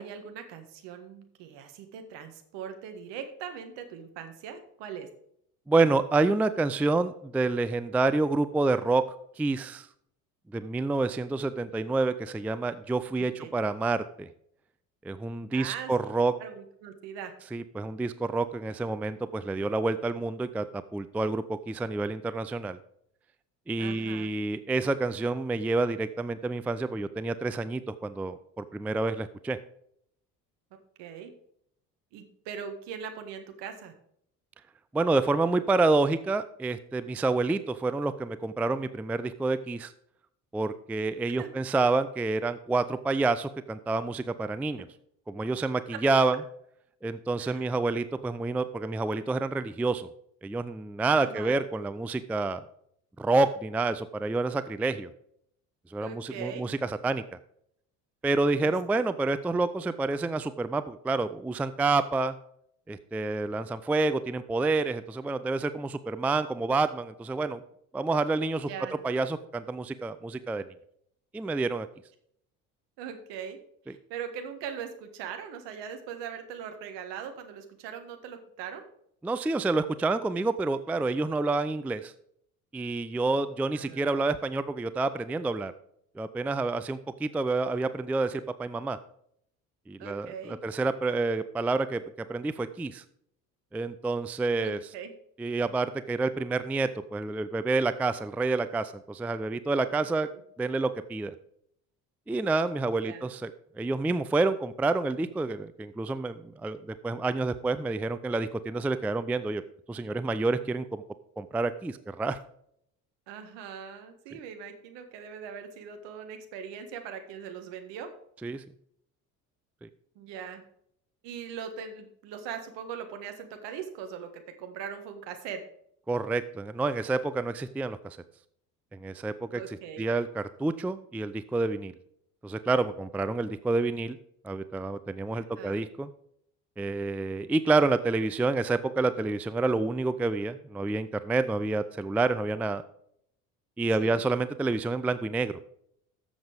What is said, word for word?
¿Hay alguna canción que así te transporte directamente a tu infancia? ¿Cuál es? Bueno, hay una canción del legendario grupo de rock Kiss de mil novecientos setenta y nueve que se llama Yo fui hecho Okey. para amarte. Es un Ah, disco sí, rock, claro, muy conocida. sí, pues un disco rock que en ese momento pues le dio la vuelta al mundo y catapultó al grupo Kiss a nivel internacional. Ajá. Y esa canción me lleva directamente a mi infancia, pues yo tenía tres añitos cuando por primera vez la escuché. Okey. Y, pero, ¿quién la ponía en tu casa? Bueno, de forma muy paradójica, este, mis abuelitos fueron los que me compraron mi primer disco de Kiss, porque ellos pensaban que eran cuatro payasos que cantaban música para niños. Como ellos se maquillaban, entonces mis abuelitos, pues muy ino porque mis abuelitos eran religiosos, ellos nada que Ajá. ver con la música rock ni nada de eso, para ellos era sacrilegio, eso era músi mu Okey. música satánica. Pero dijeron: Sí. "Bueno, pero estos locos se parecen a Superman", porque claro, usan capa, este, lanzan fuego, tienen poderes, entonces, bueno, debe ser como Superman, como Batman, entonces, bueno, vamos a darle al niño sus Ya. cuatro payasos que cantan música música de niños. Y me dieron a Kiss. Okey. Sí. ¿Pero que nunca lo escucharon? O sea, ya después de habértelo regalado, cuando lo escucharon, ¿no te lo quitaron? No, sí, o sea, lo escuchaban conmigo, pero claro, ellos no hablaban inglés y yo yo ni siquiera Ajá. hablaba español porque yo estaba aprendiendo a hablar. Yo apenas ha hacía un poquito había había aprendido a decir papá y mamá. Y la la Okey. tercera pre palabra que que aprendí fue Kiss. Entonces, Okey. y aparte que era el primer nieto, pues el el bebé de la casa, el rey de la casa. Entonces, al bebito de la casa, denle lo que pida. Y nada, mis Ya. abuelitos se ellos mismos fueron, compraron el disco, que que incluso me al después, años después, me dijeron que en la discotienda se les quedaron viendo: "Oye, estos señores mayores quieren com co comprar a Kiss, qué raro". Ajá. Sí, Sí. me imagino que debe de haber sido toda una experiencia para quien se los vendió. Sí, sí. Sí. Ya. Y lo ten lo o sea, supongo lo ponías en tocadiscos, o lo que te compraron fue un casete. Correcto. No, en esa época no existían los casetes. En esa época Okey. existía el cartucho y el disco de vinil. Entonces, claro, me compraron el disco de vinil, ahorita teníamos el Ajá. tocadiscos, eh, y claro, en la televisión, en esa época la televisión era lo único que había, no había Internet, no había celulares, no había nada, y había Sí. solamente televisión en blanco y negro.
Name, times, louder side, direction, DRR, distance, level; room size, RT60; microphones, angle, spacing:
voice 1, 0.0-5.1 13.2-13.5 15.5-16.1 16.4-17.3 23.8-24.3 31.0-31.3 32.1-33.9 41.3-41.5 45.9-46.0 47.4-47.7 51.2-51.6 56.0-56.6 58.6-58.7 68.7-69.0 73.0-73.6 73.9-78.9 83.7-84.2 90.0-90.6 94.6-95.1 103.0-103.3 113.3-118.1 120.2-120.6 121.2-125.6 129.5-130.1 135.6-135.8 144.0-144.2, right 7 dB, 60° right, 7 dB, 1.8 m, -40 dB
voice 2, 5.7-9.0 9.4-9.9 10.5-14.3 15.0-16.3 17.5-22.8 23.7-29.6 34.9-39.9 40.5-44.9 45.3-46.4 47.0-50.1 50.4-52.6 53.2-55.1 55.9-57.2 58.2-62.4 62.9-67.6 67.9-68.7 69.0-70.6 71.3-71.9 79.2-82.1 82.7-85.7 86.2-89.0 89.9-93.0 93.7-94.8 95.4-100.3 100.6-101.3 102.3-103.5 103.8-109.6 109.9-111.0 111.4-112.4 118.4-118.6 126.1-128.2 128.9-131.9 132.4-134.2 134.4-136.1 136.8-142.8 143.8-145.6, right 3 dB, 5° right, 13 dB, 0.4 m, -28 dB
13.0 x 7.2 x 3.5 m, 0.70 s
figure-of-eight pair, 55°, 47 cm